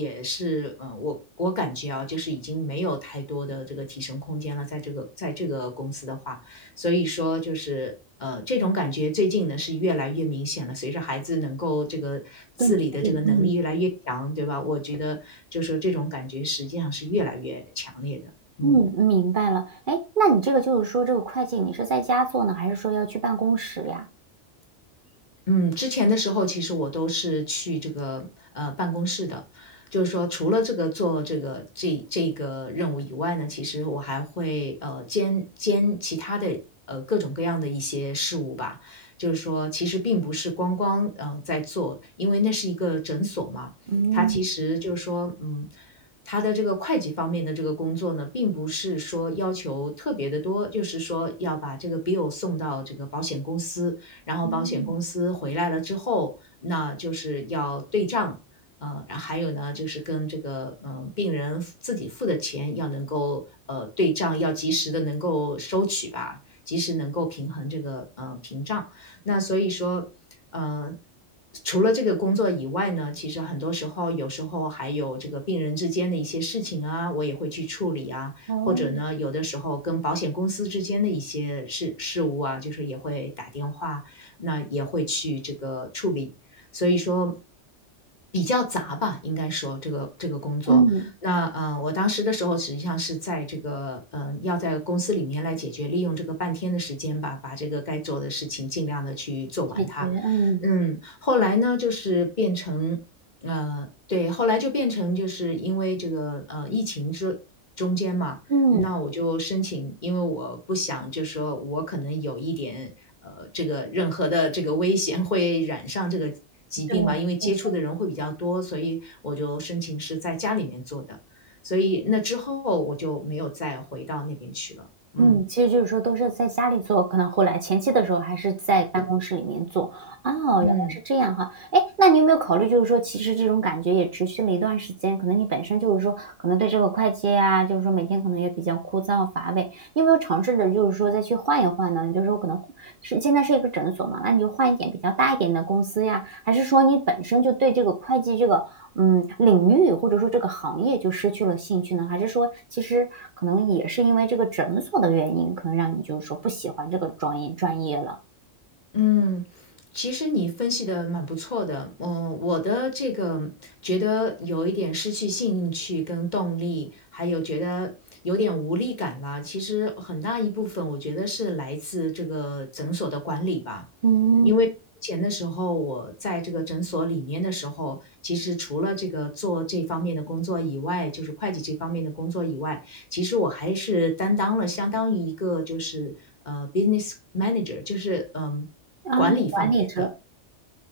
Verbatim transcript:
也是呃，我我感觉啊，就是已经没有太多的这个提升空间了，在这个在这个公司的话，所以说就是呃，这种感觉最近呢是越来越明显了。随着孩子能够这个自理的这个能力越来越强，对吧？我觉得就是这种感觉实际上是越来越强烈的。嗯，明白了。哎，那你这个就是说这个会计你是在家做呢，还是说要去办公室呀？嗯，之前的时候其实我都是去这个呃办公室的。就是说，除了这个做这个这这个任务以外呢，其实我还会呃兼兼其他的呃各种各样的一些事务吧。就是说，其实并不是光光呃在做，因为那是一个诊所嘛，它其实就是说嗯。他的这个会计方面的这个工作呢，并不是说要求特别的多，就是说要把这个 bill 送到这个保险公司，然后保险公司回来了之后，那就是要对账，呃，然后还有呢，就是跟这个嗯、呃、病人自己付的钱要能够呃对账，要及时的能够收取吧，及时能够平衡这个呃屏障。那所以说呃。除了这个工作以外呢，其实很多时候有时候还有这个病人之间的一些事情啊，我也会去处理啊，哦、或者呢有的时候跟保险公司之间的一些事事务啊，就是也会打电话，那也会去这个处理，所以说比较杂吧，应该说这个这个工作。嗯、那呃，我当时的时候实际上是在这个呃，要在公司里面来解决，利用这个半天的时间吧，把这个该做的事情尽量的去做完它。嗯, 嗯，后来呢，就是变成呃，对，后来就变成就是因为这个呃疫情之中间嘛，嗯，那我就申请，因为我不想就是说我可能有一点呃这个任何的这个危险会染上这个疾病吧，因为接触的人会比较多，所以我就申请是在家里面做的，所以那之后我就没有再回到那边去了。嗯, 嗯，其实就是说都是在家里做，可能后来前期的时候还是在办公室里面做。哦，原来是这样哈。哎、嗯，那你有没有考虑，就是说其实这种感觉也持续了一段时间，可能你本身就是说可能对这个会计啊，就是说每天可能也比较枯燥乏味，你有没有尝试着就是说再去换一换呢？就是说可能是现在是一个诊所嘛，那你就换一点比较大一点的公司呀，还是说你本身就对这个会计这个嗯领域或者说这个行业就失去了兴趣呢？还是说其实可能也是因为这个诊所的原因，可能让你就是说不喜欢这个专业专业了？嗯，其实你分析的蛮不错的。嗯，我的这个觉得有一点失去兴趣跟动力，还有觉得有点无力感啦，其实很大一部分我觉得是来自这个诊所的管理吧。嗯，因为前的时候我在这个诊所里面的时候，其实除了这个做这方面的工作以外，就是会计这方面的工作以外，其实我还是担当了相当于一个就是呃 business manager， 就是嗯、呃、管理方面的。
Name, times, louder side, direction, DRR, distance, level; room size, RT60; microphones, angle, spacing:
voice 1, 0.0-7.9 8.2-18.2 18.6-18.8 25.5-28.3 28.5-36.6 36.9-43.7 44.1-45.9 46.3-56.3 56.6-58.3 58.8-63.4 63.7-66.4 66.7-70.0 70.5-71.0 71.6-86.3 86.7-87.3 88.3-90.8 91.2-103.0 103.4-107.4 107.8-108.4 108.7-112.9 113.2-116.3 116.7-121.2 121.6-124.9 125.1-125.4 130.6-131.0 158.9-159.6 159.9-167.9 168.2-173.8 174.4-174.7 175.0-178.0 178.2-186.1 186.4-188.7 189.2-190.1, left 1 dB, 40° left, 4 dB, 1.4 m, -27 dB
voice 2, 13.0-13.5 18.6-24.1 43.9-44.4 54.4-55.0 78.5-78.9 90.7-91.0 99.8-100.6 108.5-108.9 116.9-117.1 117.4-117.5 125.2-130.7 131.1-158.2 174.0-174.5 189.0-190.1, right 5 dB, 50° right, 6 dB, 0.8 m, -22 dB
6.2 x 4.0 x 4.2 m, 0.29 s
omnidirectional pair, 1.2 m